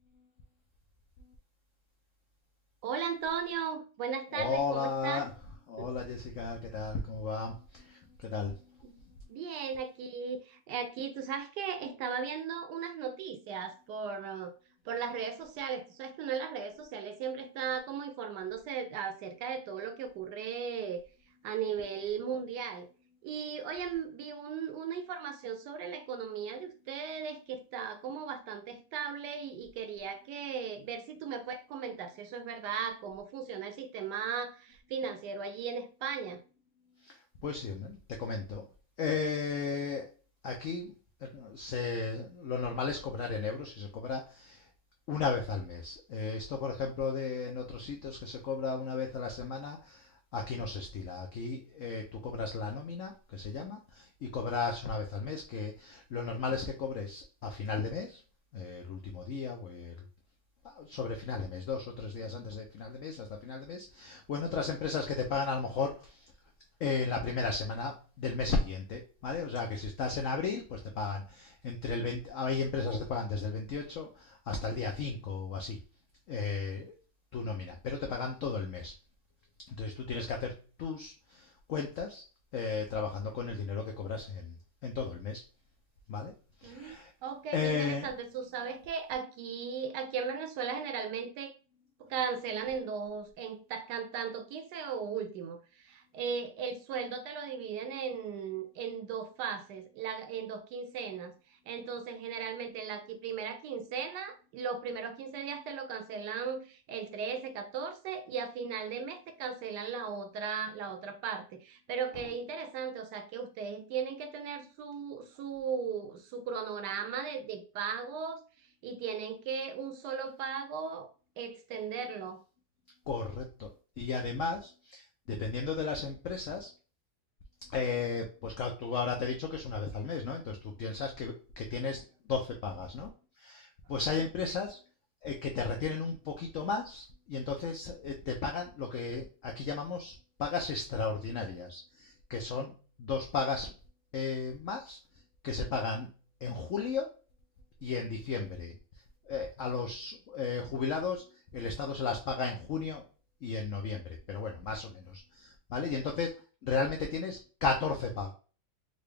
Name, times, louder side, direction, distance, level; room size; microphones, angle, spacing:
voice 1, 2.8-5.3 5.8-5.9 8.8-9.0 9.3-14.5 14.8-21.0 21.4-22.9 23.2-36.4 86.6-91.5 92.0-101.3 101.7-118.4 118.8-121.1 121.4-122.4, right 6 dB, 75° right, 1.1 m, -37 dB
voice 2, 4.3-5.3 5.7-9.1 37.0-38.7 39.0-40.1 40.4-41.0 41.2-44.7 45.1-58.2 58.5-60.1 60.6-66.3 66.8-75.8 76.3-77.0 77.3-78.9 79.7-82.2 82.5-84.5 84.8-85.4 86.1-87.1 87.5-88.1 112.1-112.2 123.1-126.7 127.7-133.1 133.4-134.8 135.2-142.7 143.0-143.7 144.1-145.0 145.4-146.1 146.4-147.1 147.8-148.8 149.2-151.2 151.5-153.0 153.4-156.3 156.6-158.3, left 4 dB, 80° left, 0.7 m, -35 dB
3.9 x 2.3 x 3.3 m
omnidirectional pair, 1.9 m